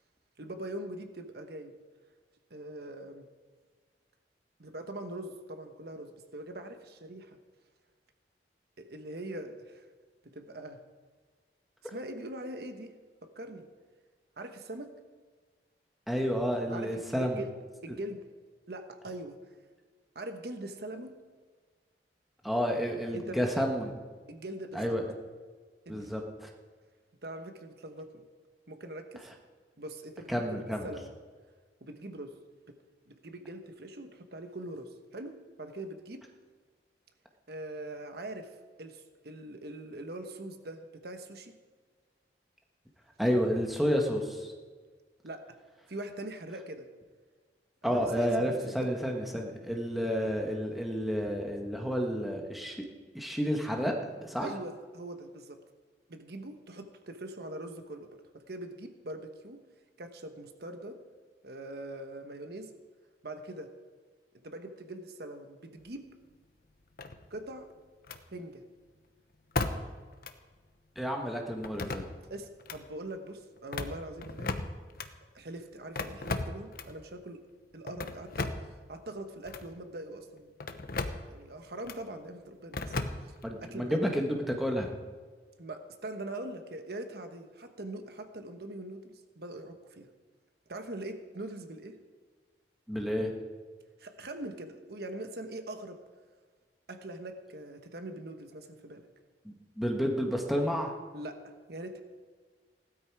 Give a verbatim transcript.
البابا يونجو دي بتبقى جاي، آه، بتبقى طبعا رز، طبعا كلها رز، بس بتبقى جايبه، عارف الشريحه اللي هي بتبقى اسمها ايه، بيقولوا عليها ايه دي، فكرني. عارف السمك؟ ايوه اه ال- عارف السلام. الجلد الجلد لا ايوه، عارف جلد السلمون؟ اه ال- انت الجسم. بتبقى الجلد بالظبط. ايوه انت بالظبط. انت على فكره بتلخبطني، ممكن اركز. بص، انت بتجيب كمل جلد كمل. السلمون وبتجيب رز، بت... بتجيب الجلد تفرشه وتحط عليه كله رز حلو. بعد كده بتجيب، آه عارف الس... ال... ال... اللي هو الصوص ده بتاع السوشي. ايوه الصويا صوص. لا، في واحد تاني حراق كده، انا اه ناسي آه، اسمه عرفت، بس هو ثانية ثانية ثانية ال ال ال اللي هو ال- الش الشيل الحراق صح؟ ايوه هو ده بالظبط. بتجيبه تحطه تفرشه على الرز كله برضه. بعد كده بتجيب باربيكيو، كاتشب، مستردة، آه مايونيز. بعد كده انت بقى جبت جلد السلمون، بتجيب قطع رنجة. ايه يا عم الاكل المقرف ده؟ اس طب بقول لك، بص انا والله العظيم امبارح حلفت، عارف يعني إيه حلفت لهم انا مش هاكل القرف ده. قعدت قعدت اغلط في الاكل وهم اتضايقوا اصلا. يعني اه حرام طبعا، نعمة ربنا، بس ما الاكل ما تجيب لك بجد. اندومي تاكلها. ما استنى، انا هقول لك، يا يا ريتها عاديه. حتى النو... حتى الاندومي والنودلز بدأوا يعكوا فيها. انت عارف انا لقيت نودلز بالايه؟ بالايه؟ خ- خمن كده، قول يعني مثلا ايه اغرب اكله هناك آه، تتعمل بالنودلز مثلا في بالك؟ بالبيض بالبسطرمه. لا يا ريتها.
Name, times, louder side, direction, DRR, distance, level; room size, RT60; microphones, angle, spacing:
voice 1, 0.4-1.7 2.5-3.3 4.6-7.4 8.8-9.9 10.2-10.8 11.9-12.9 13.2-13.7 14.4-14.9 16.7-17.5 17.8-18.2 18.7-19.4 20.1-21.1 23.1-23.7 24.3-25.0 25.9-26.1 27.2-28.2 28.7-29.2 29.8-31.1 31.8-32.3 32.7-32.8 33.1-36.2 37.5-38.5 38.8-41.6 45.2-45.4 45.9-46.9 47.8-48.5 48.8-48.9 54.4-55.6 56.1-58.1 58.3-59.6 60.0-61.0 61.4-62.7 63.2-63.7 64.4-66.1 67.3-67.7 68.3-68.6 72.3-74.5 75.3-77.4 77.7-80.5 81.2-84.0 85.6-90.1 90.7-92.0 94.0-96.0 96.9-99.1 101.1-102.0, right 1 dB, 65° right, 6 dB, 1.2 m, -42 dB
voice 2, 16.1-17.4 22.4-23.9 24.7-25.0 25.9-26.5 30.3-30.9 43.2-44.5 47.8-52.8 53.1-53.9 54.2-54.5 70.9-72.0 83.4-84.9 92.9-93.3 99.4-100.9, equal, ahead, 1 dB, 1.5 m, -30 dB
sound 1, 67.0-67.5 68.0-68.2 69.6-70.0 70.2-70.3 71.6-72.3 72.6-72.8 73.6-75.1 76.0-77.0 77.9-78.8 79.5-79.7 80.6-81.3 81.8-82.0 82.7-83.5, left 3 dB, 55° left, 0.9 m, -36 dB
16.5 x 12.5 x 4.8 m, 1.5 s
head